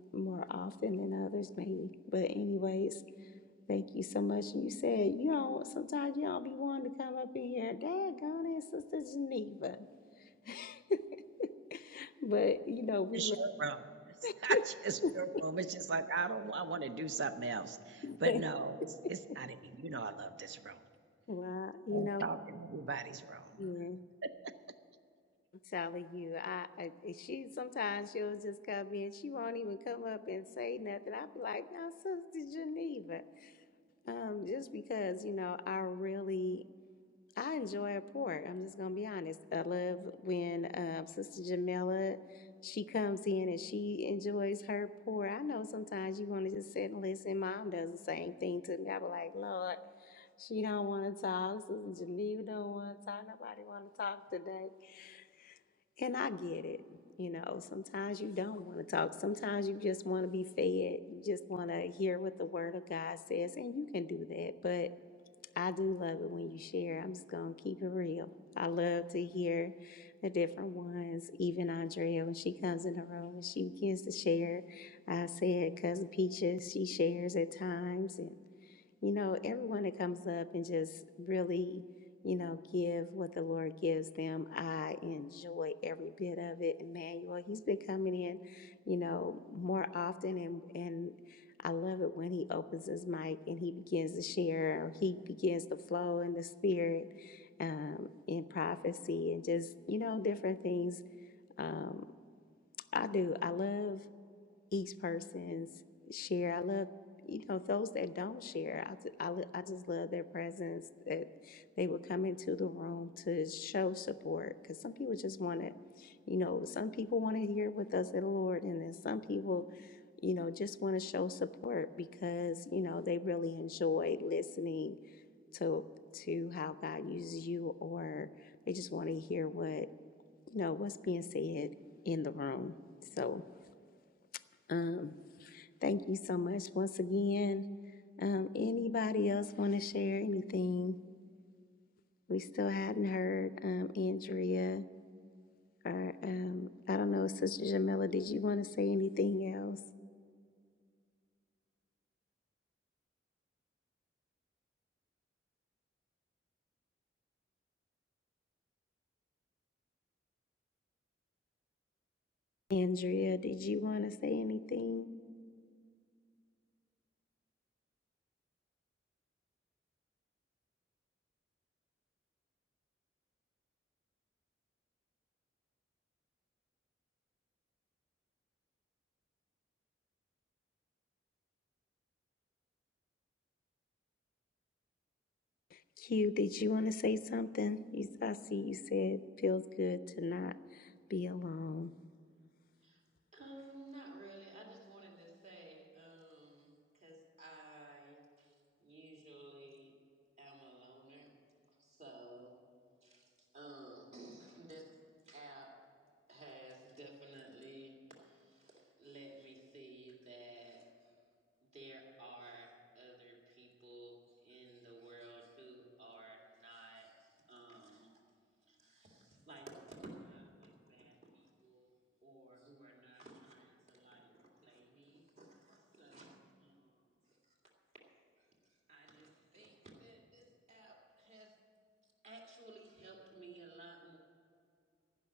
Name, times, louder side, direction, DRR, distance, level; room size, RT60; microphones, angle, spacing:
voice 1, 0.1-3.0 3.7-9.9 10.5-13.4 14.2-14.6 15.0-15.1 18.0-18.4 21.3-22.2 23.6-24.0 25.7-33.5 34.0-36.6 37.4-49.8 50.1-55.5 56.0-56.8 57.2-64.9 65.6-78.4 79.0-81.8 82.2-101.0 101.6-102.1 102.9-104.0 104.7-105.7 106.1-106.9 107.2-125.0 125.5-125.8 126.1-128.3 128.7-129.9 130.5-131.7 132.1-132.7 133.2-133.4 134.7-137.6 138.2-141.0 142.3-144.8 145.8-149.8 162.7-165.1 185.7-191.9, left 4 dB, 50° left, 16 dB, 0.4 m, -36 dB
voice 2, 13.1-13.8 14.4-14.6 14.8-18.8 19.1-20.8 21.9-23.7 24.2-24.5, right 4 dB, 70° right, 11 dB, 0.6 m, -37 dB
voice 3, 193.3-200.0 200.4-201.4 201.7-202.6 203.0-205.9 206.3-211.2 211.7-218.2 218.7-221.9 222.2-227.5 228.4-231.6 232.2-234.2, right 1 dB, 35° right, -1 dB, 2.1 m, -56 dB
15.0 x 6.1 x 9.9 m, 2.3 s
head